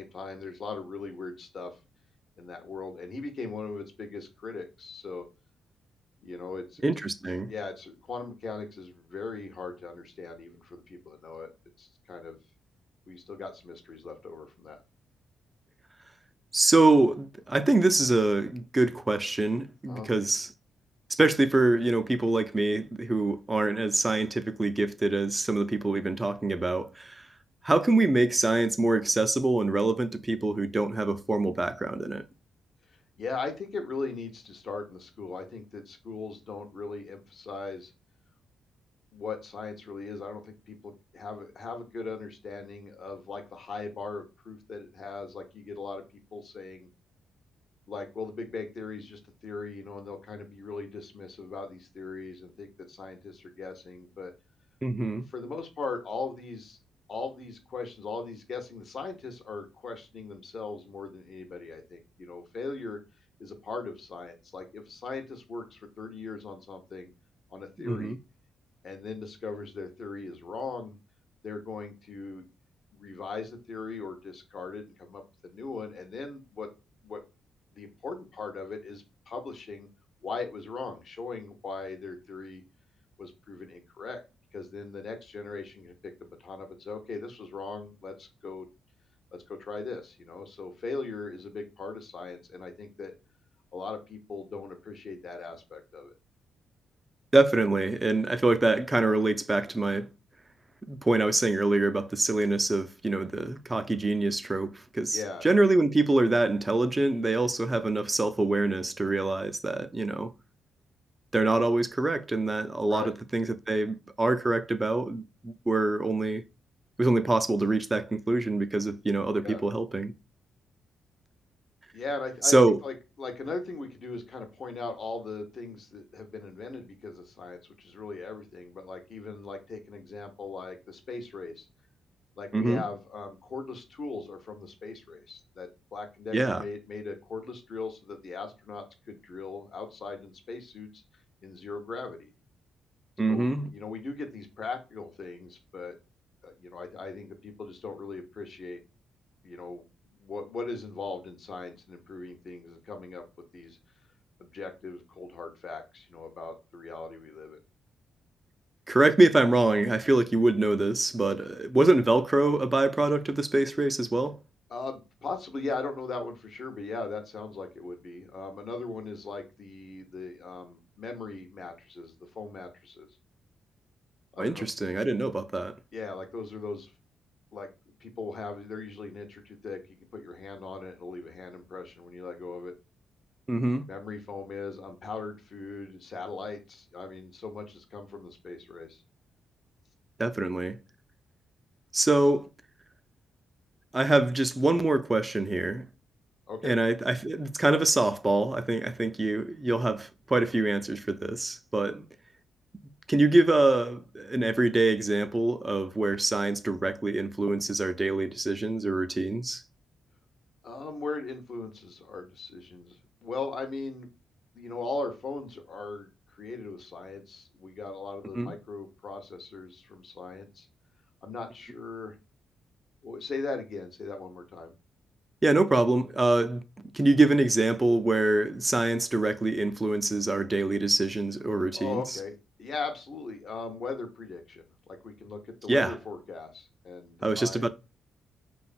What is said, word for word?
Time. There's a lot of really weird stuff in that world, and he became one of its biggest critics. So, you know, it's Interesting. yeah, it's quantum mechanics is very hard to understand even for the people that know it. It's kind of we still got some mysteries left over from that. So I think this is a good question Uh-huh. because, especially for you know people like me who aren't as scientifically gifted as some of the people we've been talking about, how can we make science more accessible and relevant to people who don't have a formal background in it? Yeah, I think it really needs to start in the school. I think that schools don't really emphasize what science really is. I don't think people have a, have a good understanding of like the high bar of proof that it has. Like you get a lot of people saying like, well, the Big Bang Theory is just a theory, you know, and they'll kind of be really dismissive about these theories and think that scientists are guessing. But Hmm. for the most part, all of these all of these questions, all of these guessing, the scientists are questioning themselves more than anybody, I think. You know, failure is a part of science. Like if a scientist works for thirty years on something, on a theory, Hmm. and then discovers their theory is wrong, they're going to revise the theory or discard it and come up with a new one. And then what what the important part of it is publishing why it was wrong, showing why their theory was proven incorrect. Because then the next generation can pick the baton up and say, okay, this was wrong. Let's go let's go try this, you know. So failure is a big part of science, and I think that a lot of people don't appreciate that aspect of it. Definitely, and I feel like that kind of relates back to my point I was saying earlier about the silliness of, you know, the cocky genius trope. Because Yeah. generally, when people are that intelligent, they also have enough self awareness to realize that, you know, they're not always correct and that a lot Right. of the things that they are correct about were only, it was only possible to reach that conclusion because of, you know, other Yeah. people helping. Yeah, and I, I think So, like like another thing we could do is kind of point out all the things that have been invented because of science, which is really everything. But like even like take an example like the space race. Like we mhm, have um, cordless tools are from the space race. That Black and Decker yeah, made made a cordless drill so that the astronauts could drill outside in spacesuits in zero gravity. So mhm. you know we do get these practical things, but uh, you know I, I think that people just don't really appreciate you know what what is involved in science and improving things and coming up with these objective cold hard facts you know about the reality we live in. Correct me if I'm wrong, I feel like you would know this, but, uh, wasn't Velcro a byproduct of the space race as well? Uh, possibly, yeah. I don't know that one for sure, but yeah, that sounds like it would be. Um, another one is like the the um, memory mattresses, the foam mattresses. I Oh, don't know. interesting, I didn't know about that. Yeah, like those are those like people have. They're usually an inch or two thick. You can put your hand on it; it'll leave a hand impression when you let go of it. Mhm. Memory foam is um, powdered food, satellites. I mean, so much has come from the space race. Definitely. So, I have just one more question here, Okay. and I I th it's kind of a softball. I think I think you you'll have quite a few answers for this, but can you give a an everyday example of where science directly influences our daily decisions or routines? Um, where it influences our decisions. Well, I mean, you know, all our phones are created with science. We got a lot of the Mhm. microprocessors from science. I'm not sure. Well, say that again. Say that one more time. Yeah, no problem. Uh, can you give an example where science directly influences our daily decisions or Oh, routines? okay. Yeah, absolutely. Um, weather prediction. Like we can look at the weather Yeah, forecast and I was just define. about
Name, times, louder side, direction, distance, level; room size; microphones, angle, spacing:
voice 1, 0.0-1.7 2.4-5.3 6.2-6.9 7.5-11.5 11.8-12.4 13.1-14.8 19.9-20.1 32.9-37.9 39.1-46.0 46.3-46.9 47.9-54.3 55.3-56.8 57.1-63.0 63.4-67.1 67.5-68.2 68.8-71.0 71.4-72.4 72.9-76.7 77.0-77.2 77.7-79.9 80.2-82.6 83.2-84.2 84.5-88.7 89.3-93.1 93.7-96.1 105.1-105.5 112.8-113.1 119.4-119.6 121.9-122.6 122.8-131.7 132.4-141.0 141.4-142.3 143.3-146.0 146.4-148.8 149.4-149.8 150.2-153.2 153.5-153.8 154.4-157.6 164.7-173.1 174.3-174.7 175.9-176.9 177.5-177.7 178.0-182.7 183.9-189.0 196.5-196.7 210.6-214.1 214.5-220.7 221.2-222.1 223.0-224.7 231.7-237.7, left 4 dB, 55° left, 0.7 m, -39 dB
voice 2, 6.8-7.5 16.5-20.5 21.1-27.3 27.6-32.2 54.8-55.3 67.8-68.2 97.3-100.1 100.9-110.3 111.3-116.4 117.0-120.1 122.4-122.8 132.5-132.8 136.3-136.6 143.2-143.7 158.9-164.4 174.4-175.7 183.5-183.8 190.2-190.8 191.9-192.5 193.9-195.9 196.6-202.0 203.1-209.6 218.3-218.5 225.4-226.6 226.9-232.0 235.7-235.9 237.2-237.7, right 2 dB, 25° right, 0.4 m, -25 dB
3.1 x 2.5 x 2.4 m
hypercardioid pair, 40°, 0 cm